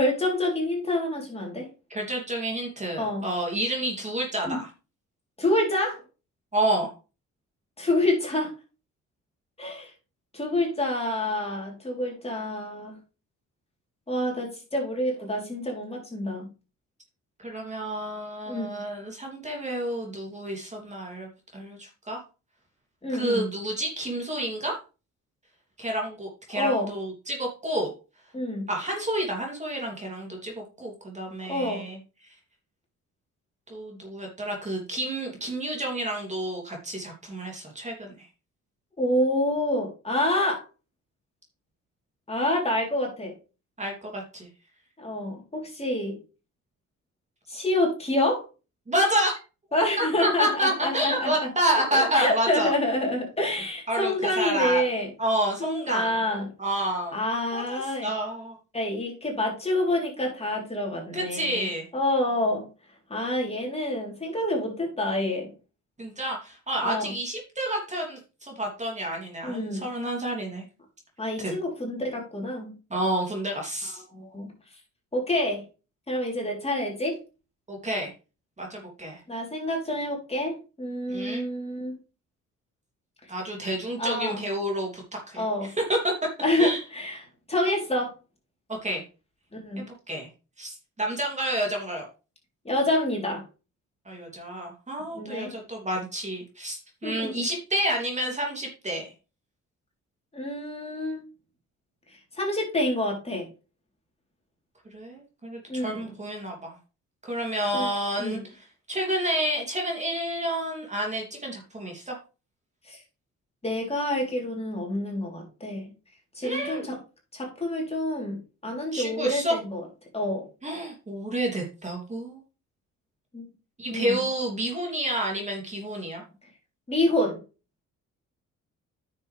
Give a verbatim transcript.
결정적인 힌트 하나만 주면 안 돼? 결정적인 힌트. 어, 어 이름이 두 글자다. 두 글자? 어. 두 글자. 두 글자. 두 글자. 와, 나 진짜 모르겠다. 나 진짜 못 맞춘다. 그러면 응. 상대 배우 누구 있었나 알려, 알려줄까? 응. 그 누구지? 김소희인가? 걔랑도, 걔랑도 어. 찍었고 응. 아 한소희다. 한소희랑 걔랑도 찍었고 그 다음에 어. 또 누구였더라? 그 김, 김유정이랑도 같이 작품을 했어 최근에. 오, 아! 아, 나 알 것 같아. 알 것 같지? 어, 혹시 시옷 기억? 맞아! 맞다! 맞아. 바로 그 사람. 어, 송강. 아, 어, 맞았어. 아, 이렇게 맞추고 보니까 다 들어봤네. 그치? 어, 아, 얘는 생각을 못했다, 아예. 진짜? 아, 아직 어. 이십 대 같아서 봤더니 아니네. 음. 서른한 살이네. 아, 이 친구 군대 갔구나. 어, 군대 갔어. 어. 오케이. 그럼 이제 내 차례지? 오케이. 맞춰볼게. 나 생각 좀 해볼게. 음. 음. 아주 대중적인 어. 배우로 부탁해. 어. 정했어. 오케이. 음. 해볼게. 남잔가요, 여잔가요? 여자입니다. 아, 여자. 아, 또 네. 여자 또 많지. 음, 이십 대 아니면 삼십 대? 음, 삼십 대인 것 같아. 그래? 그래도 음. 젊어 보이나 봐. 그러면 음. 최근에, 최근 일 년 안에 찍은 작품이 있어? 내가 알기로는 없는 것 같아. 지금 좀 작, 작품을 좀 안 한 지 오래된 것 같아. 어. 오래됐다고? 이 배우 음. 미혼이야 아니면 기혼이야? 미혼.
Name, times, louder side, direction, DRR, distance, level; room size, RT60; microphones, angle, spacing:
voice 1, 0.0-1.7 3.0-3.3 4.4-4.6 5.4-6.0 7.8-8.5 9.6-9.9 10.3-13.0 14.1-16.5 18.5-18.7 23.0-23.4 26.5-26.9 28.3-28.7 31.4-31.8 39.0-40.6 42.3-43.3 45.0-46.2 47.5-48.5 49.7-55.1 55.6-56.5 57.1-58.1 58.7-61.7 61.9-62.7 63.1-65.5 66.8-67.0 69.4-69.9 71.2-72.7 73.8-74.5 75.1-75.6 76.1-77.2 79.3-82.0 84.0-84.4 85.4-85.7 86.4-88.1 89.5-89.8 92.7-93.4 95.1-95.5 97.0-97.5 100.3-101.2 102.4-103.5 105.7-106.1 107.7-107.9 108.2-108.4 112.9-113.0 113.6-115.9 116.3-117.0 117.3-119.8 120.1-120.4 123.3-123.5 123.9-124.2 126.9-127.4, left 1 dB, 20° left, -1 dB, 3.7 m, -27 dB
voice 2, 1.9-4.7 6.5-6.9 17.4-22.2 23.1-24.8 25.8-27.9 28.7-30.5 30.8-32.0 33.7-38.3 43.8-44.5 48.9-49.3 50.0-52.7 53.9-54.8 55.2-56.2 56.6-57.2 57.5-58.5 61.1-61.8 66.0-70.6 71.4-71.5 72.9-74.0 77.7-78.1 78.6-79.2 81.1-81.4 83.3-86.0 86.6-86.8 88.7-89.0 89.8-90.3 90.6-92.1 94.0-99.1 104.9-106.8 107.2-108.4 108.9-112.2 116.4-116.9 118.9-119.5 120.6-122.4 123.8-126.2, right 1 dB, 25° right, 0 dB, 3.0 m, -29 dB
9.4 x 6.8 x 3.4 m, 0.32 s
cardioid pair, 90°, 30 cm